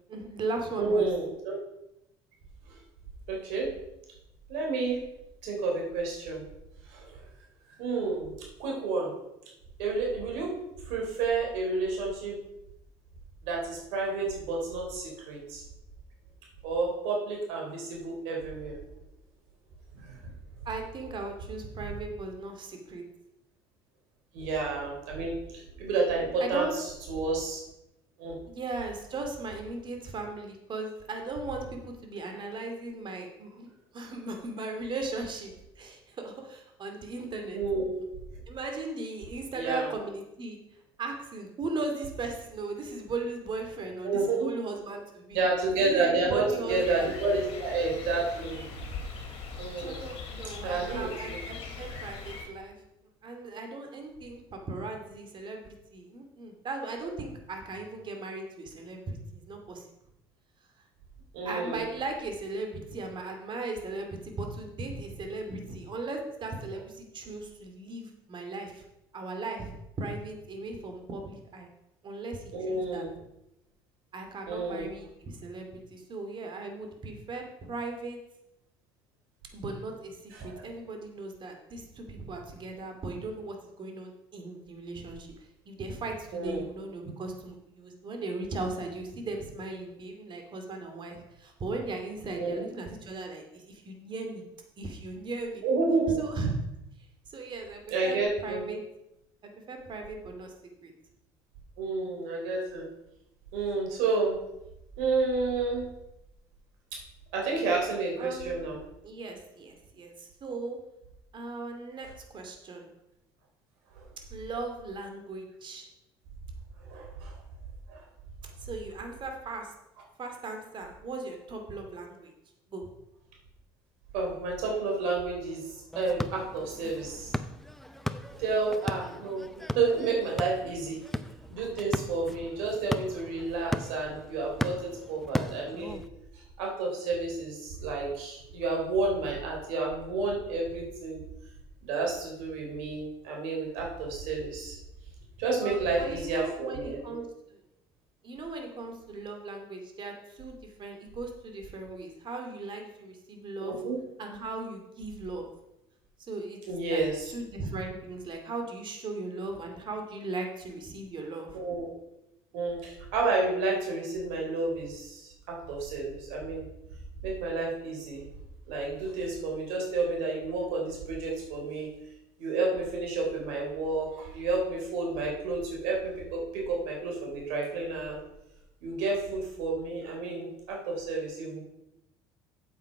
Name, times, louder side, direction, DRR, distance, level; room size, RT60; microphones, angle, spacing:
voice 1, 0.1-1.1 20.6-23.0 26.4-26.8 28.5-33.7 33.9-37.6 38.5-40.6 41.0-45.4 45.8-47.1 49.8-52.8 53.2-59.9 61.4-68.8 69.1-69.7 70.0-71.7 72.0-73.1 74.1-78.2 79.5-85.3 85.7-94.4 94.8-95.6 96.2-96.5 97.3-98.2 98.4-98.8 99.4-100.5 100.8-100.9 108.2-108.7 109.0-110.8 111.3-112.1 112.3-112.9 114.3-115.9 118.6-119.7 120.2-122.3 122.7-122.9 128.3-128.4 145.6-147.6 148.2-153.8 154.2-155.5 156.2-156.6 156.9-161.6, right 3 dB, 45° right, 4 dB, 2.5 m, -37 dB
voice 2, 0.8-1.6 3.3-3.7 4.5-5.0 5.4-6.4 6.9-7.1 7.8-8.3 8.6-9.1 9.8-10.5 10.9-12.4 13.4-15.6 16.6-18.8 19.9-20.2 24.3-26.7 27.1-27.6 28.2-28.4 37.5-38.0 39.5-39.9 44.0-44.5 45.3-48.6 49.6-50.0 50.6-51.4 61.3-61.8 72.5-73.1 74.5-74.9 80.3-80.6 86.3-86.6 92.4-92.6 95.6-96.3 97.9-98.6 101.8-102.9 103.5-104.4 105.0-105.9 107.3-108.8 114.0-114.1 116.8-117.3 117.9-118.0 124.1-127.3 128.4-129.5 129.8-131.0 131.5-136.0 136.6-141.2 141.8-144.8 145.4-147.3 153.6-154.0 156.7-157.3 161.5-161.9 162.5-166.7 167.2-168.2 168.7-171.9 172.4-178.2 178.8-181.6, right 3 dB, 80° right, -1 dB, 3.5 m, -30 dB
sound 1, 46.7-52.4, left 4 dB, 55° left, 2.6 m, -41 dB
sound 2, 125.9-136.1, equal, ahead, 0.6 m, -37 dB
8.1 x 7.9 x 5.0 m, 0.87 s
supercardioid pair, 80°, 11 cm